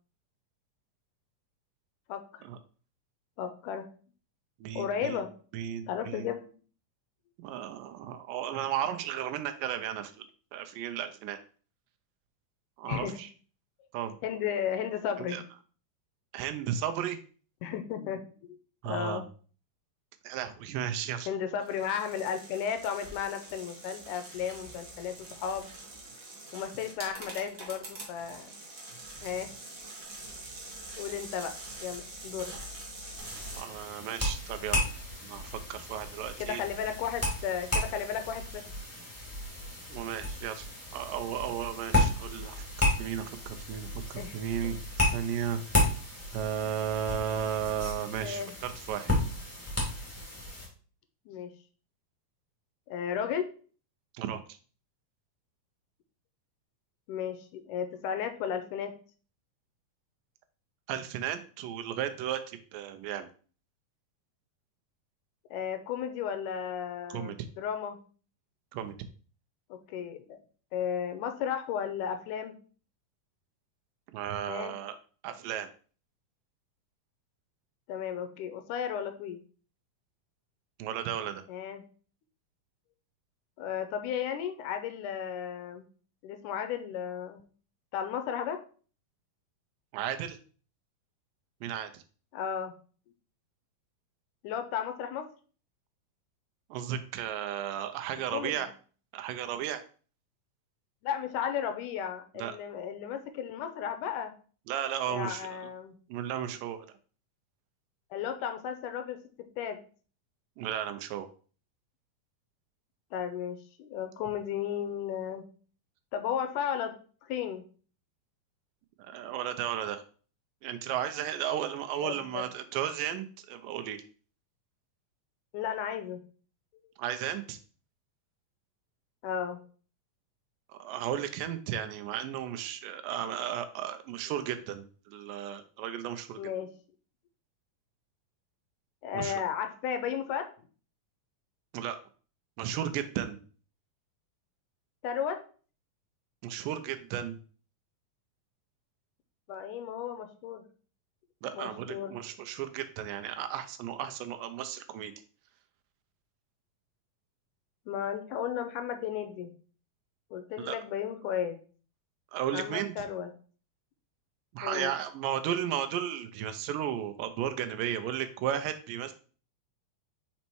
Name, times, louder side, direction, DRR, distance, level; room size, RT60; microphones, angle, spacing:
voice 1, 2.1-2.4 3.4-3.9 4.7-5.3 5.9-6.5 12.8-13.2 14.2-15.5 17.6-18.2 18.5-18.6 18.9-19.3 21.3-25.7 26.5-28.5 29.2-29.5 31.0-31.5 31.8-32.5 36.4-38.6 44.2-44.5 48.2-48.5 51.3-51.5 52.9-53.5 57.1-58.9 65.5-68.0 69.7-70.4 70.7-72.6 74.5-74.8 77.9-79.4 81.5-81.8 83.6-85.9 86.2-87.4 87.9-88.6 92.3-92.7 94.4-95.3 98.3-98.7 101.0-104.3 105.1-106.0 108.1-109.2 109.6-109.8 113.1-115.4 116.1-116.9 117.3-117.6 122.0-122.5 125.5-126.2 129.2-129.6 136.4-136.7 139.0-140.5 145.0-145.4 149.5-150.6 151.5-152.1 157.9-159.5 160.3-161.6 162.5-163.3 164.6-164.9, left 8 dB, 80° left, 8 dB, 2.1 m, -34 dB
voice 2, 4.6-5.2 5.5-6.3 7.4-10.1 10.5-11.4 12.8-13.3 13.9-14.2 15.2-15.4 16.3-17.2 18.8-19.2 20.2-21.3 33.5-34.9 35.2-36.6 39.9-40.7 40.9-45.6 46.3-49.1 54.2-54.4 60.9-63.3 67.1-67.4 68.7-68.9 74.1-75.0 75.2-75.7 80.8-81.4 89.9-90.4 91.6-92.0 96.7-98.7 99.1-99.8 102.4-102.6 104.7-105.6 106.1-106.9 110.6-111.3 119.0-120.0 120.6-124.0 127.0-127.6 130.7-136.4 139.1-139.4 141.7-142.0 142.6-143.4 146.4-147.4 151.4-155.1 160.6-160.8 162.3-162.9 164.5-169.1, right 10 dB, 85° right, 8 dB, 2.3 m, -34 dB
Gear Change OS, 21.6-33.6, right 2 dB, 55° right, 0.9 m, -45 dB
sound 1, 33.2-50.7, left 1 dB, 5° left, 1.9 m, -33 dB
5.4 x 4.2 x 4.5 m, 0.40 s
omnidirectional pair, 3.9 m